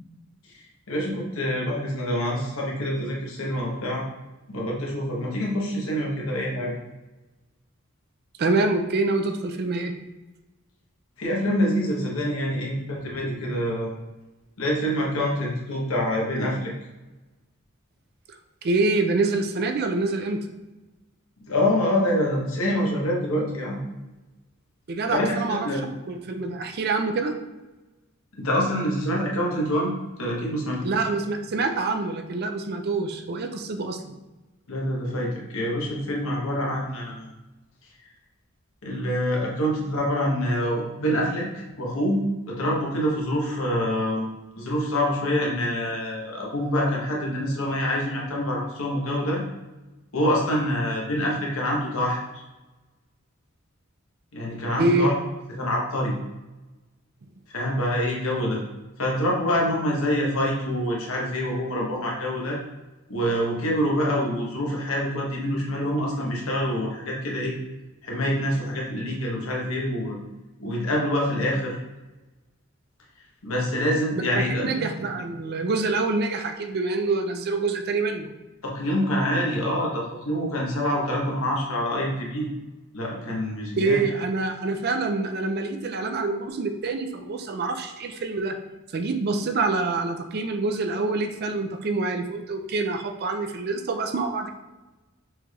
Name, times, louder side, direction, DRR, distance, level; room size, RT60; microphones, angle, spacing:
voice 1, 0.5-4.1 4.5-6.7 11.2-13.9 14.6-16.7 21.5-23.8 25.1-25.8 28.3-29.9 30.2-30.9 34.7-37.3 38.8-44.3 44.6-49.4 50.1-52.4 54.3-55.1 55.5-56.1 57.5-58.6 59.0-62.6 63.1-67.6 68.0-70.2 70.6-71.7 73.4-74.7 78.6-82.5 82.9-84.0, equal, 90° left, -2 dB, 1.1 m, -26 dB
voice 2, 8.4-9.9 18.6-20.4 24.9-25.7 26.1-27.4 30.8-34.1 54.8-55.1 74.3-78.3 83.8-88.6 88.9-94.5, right 3 dB, 50° right, 6 dB, 0.4 m, -26 dB
6.1 x 3.3 x 2.4 m, 1.1 s
head